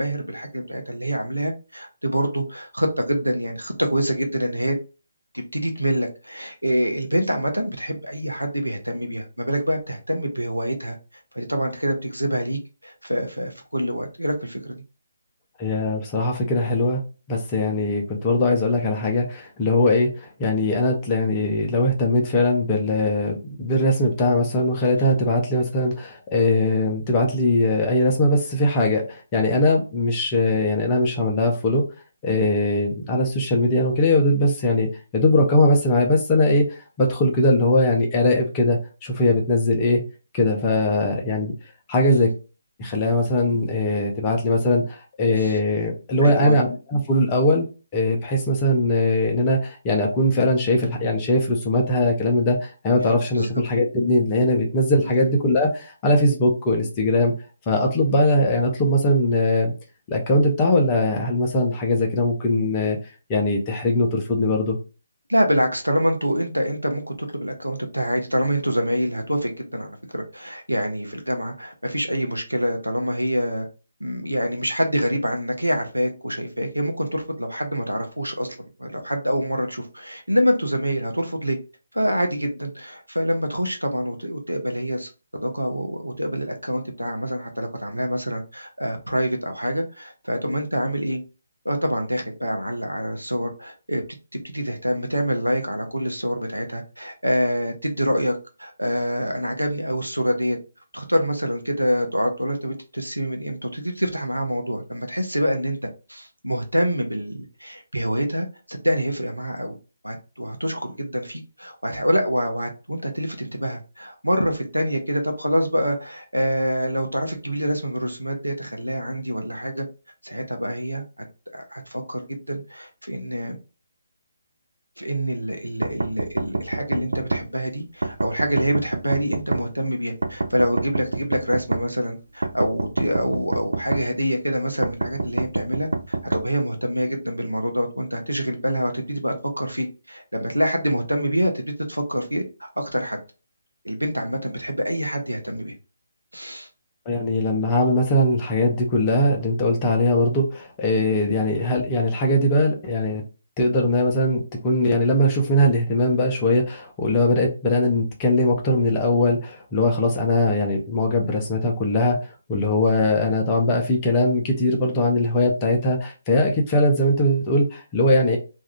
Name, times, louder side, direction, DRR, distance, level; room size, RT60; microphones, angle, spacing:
voice 1, 0.0-4.8 5.3-11.0 11.3-14.7 42.0-42.3 45.4-45.6 46.2-46.7 53.3-53.5 55.0-55.3 65.3-73.7 74.0-81.6 81.9-85.1 85.4-91.2 91.6-94.0 94.5-100.6 100.9-109.7 110.0-119.9 120.2-121.2 121.5-123.6 125.0-141.6 141.9-143.2 143.8-145.7 146.3-146.7, equal, 85° right, 4 dB, 0.7 m, -26 dB
voice 2, 15.6-17.0 17.3-31.8 32.2-40.0 40.3-41.5 41.9-42.3 42.8-47.7 47.9-57.3 57.7-59.7 60.1-63.0 63.3-64.8 147.1-153.2 153.6-162.2 162.5-168.4, left 1 dB, 20° left, 1 dB, 0.7 m, -20 dB
sound 1, 125.8-127.4 128.0-129.6 130.2-131.8 132.4-134.0 134.8-136.4, right 3 dB, 65° right, 0.4 m, -25 dB
2.6 x 2.4 x 3.3 m, 0.33 s
figure-of-eight pair, 145°, 0 cm